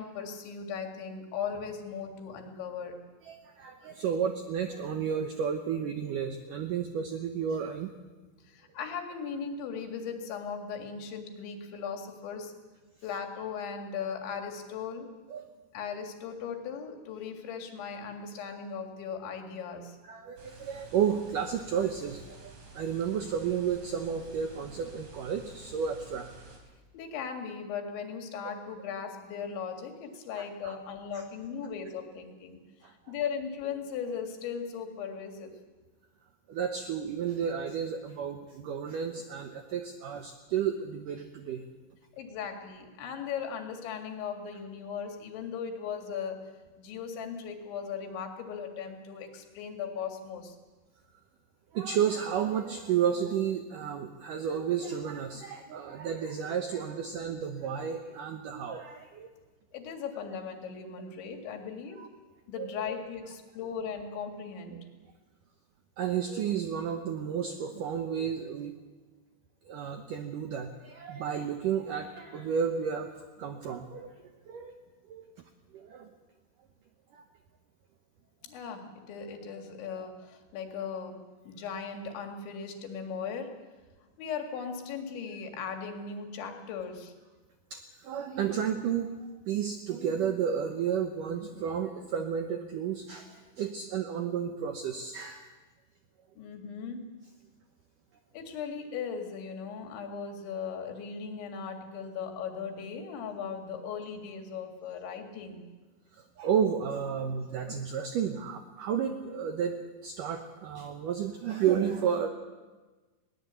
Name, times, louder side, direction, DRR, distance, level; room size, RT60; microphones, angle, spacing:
voice 1, 0.0-3.0 8.5-12.5 13.0-15.1 15.7-20.0 26.9-32.6 33.1-35.6 42.2-46.5 46.8-50.6 59.7-62.0 62.5-64.9 78.4-83.6 84.2-87.1 96.4-97.1 98.3-105.7, left 6 dB, 80° left, 4 dB, 4.3 m, -38 dB
voice 2, 3.2-7.9 15.3-15.5 20.1-26.3 30.6-30.8 31.1-31.2 32.8-32.9 36.5-41.6 51.7-59.3 62.6-62.7 66.0-68.7 69.7-73.1 73.4-74.1 74.5-74.7 75.1-75.2 75.7-76.1 77.1-77.2 87.7-89.1 89.5-95.5 106.1-109.8 110.0-112.3, right 8 dB, 75° right, 6 dB, 1.9 m, -32 dB
sound 1, 20.4-26.6, right 3 dB, 50° right, 5.5 m, -51 dB
21.0 x 18.5 x 8.2 m, 1.3 s
omnidirectional pair, 5.2 m